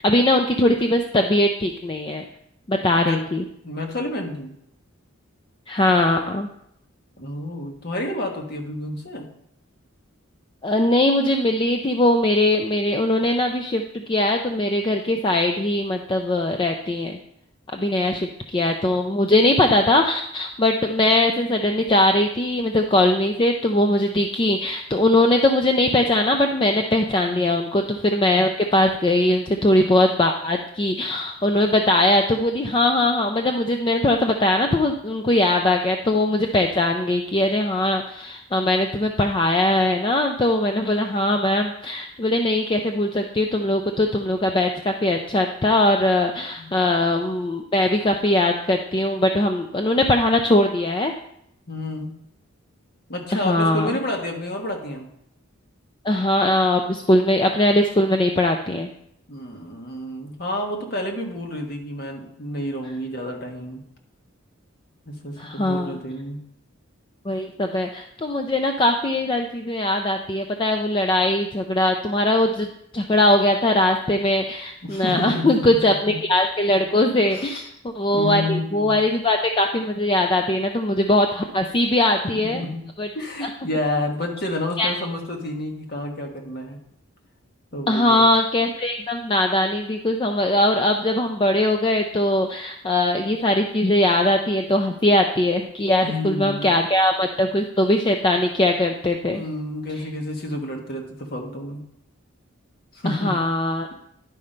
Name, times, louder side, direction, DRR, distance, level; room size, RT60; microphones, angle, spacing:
voice 1, 0.0-2.2 2.7-3.4 5.7-6.5 10.6-17.2 17.7-51.1 53.3-53.9 56.0-58.9 65.4-66.0 67.3-72.7 72.9-82.6 83.0-83.1 83.4-83.5 84.8-84.9 87.9-99.4 103.1-103.9, left 1 dB, 25° left, 4 dB, 0.4 m, -20 dB
voice 2, 3.6-4.5 7.2-9.3 46.6-46.7 51.7-52.1 53.1-55.1 59.3-63.8 65.1-66.4 74.8-76.2 77.3-77.7 78.1-79.0 82.2-82.8 83.1-86.8 87.7-88.3 96.0-96.8 99.3-101.8 102.9-103.5, left 1 dB, 50° left, 2 dB, 1.3 m, -30 dB
10.5 x 5.2 x 4.3 m, 0.75 s
head